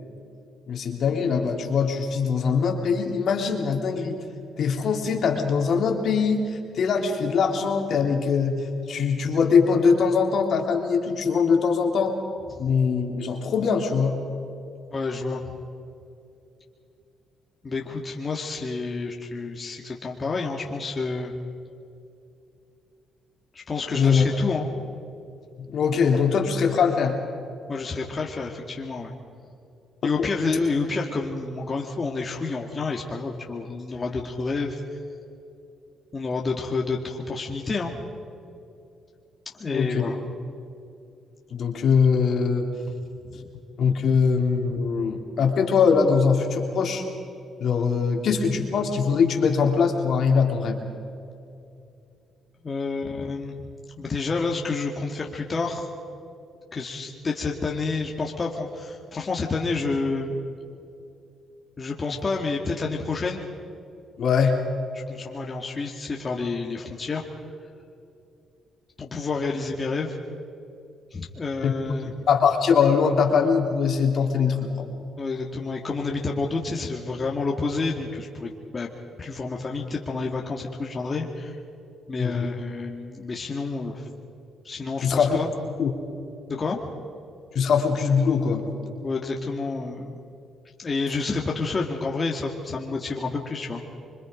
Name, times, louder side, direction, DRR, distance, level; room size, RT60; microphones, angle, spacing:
voice 1, 0.7-4.2 4.6-12.1 12.6-14.2 23.9-24.2 25.6-27.1 30.2-30.3 39.7-40.1 41.5-42.7 43.8-47.0 47.6-50.8 64.2-64.6 71.6-71.7 72.3-74.8 82.2-82.5 85.0-85.4 85.8-85.9 87.5-88.6, left 5 dB, 65° left, 2 dB, 3.2 m, -22 dB
voice 2, 14.9-15.5 17.6-21.3 23.5-24.7 27.7-29.2 30.0-34.8 36.1-37.9 39.6-40.2 43.4-43.5 52.6-53.7 54.0-55.9 56.7-60.3 61.8-63.4 64.9-67.2 69.0-70.2 71.1-72.1 75.2-78.9 79.2-81.6 82.1-84.1 84.6-85.5 86.5-86.8 89.0-90.2 90.8-93.8, left 3 dB, 35° left, 0 dB, 2.1 m, -29 dB
26.0 x 24.0 x 5.2 m, 2.6 s
cardioid pair, 90°, 0 cm